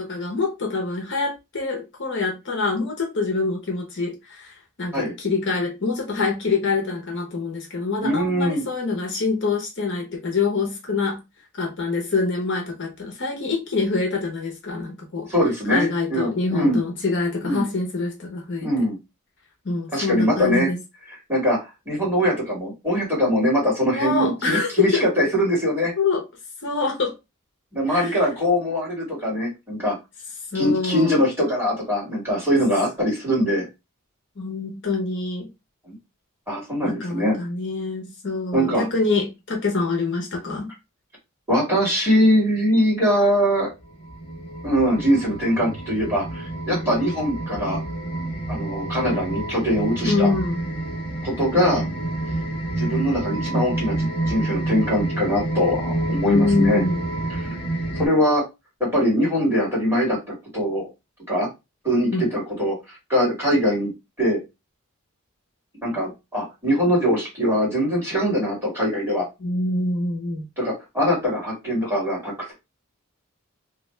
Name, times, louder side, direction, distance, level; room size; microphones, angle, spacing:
voice 1, 0.0-11.2 11.6-15.3 15.7-18.8 19.6-20.8 23.9-25.1 26.0-26.2 26.6-27.1 27.9-28.1 30.5-31.2 34.4-35.5 36.8-40.7 50.0-50.6 56.2-57.0 62.1-62.3 69.4-70.4, left 3 dB, 55° left, 1.0 m, -25 dB
voice 2, 8.0-8.7 15.3-16.8 17.4-17.7 18.6-19.0 19.9-20.7 21.3-25.9 27.7-30.0 30.5-33.7 35.9-36.0 36.5-37.4 38.5-38.9 41.5-43.7 44.6-47.8 48.5-50.3 51.2-51.8 52.7-54.0 54.2-56.8 57.3-57.5 58.0-58.4 58.8-60.9 61.3-61.5 61.8-63.9 64.2-64.4 65.8-69.3 70.6-72.5, equal, 10° right, 2.1 m, -22 dB
sound 1, 43.8-58.1, right 2 dB, 25° left, 1.4 m, -28 dB
3.2 x 2.5 x 3.2 m
head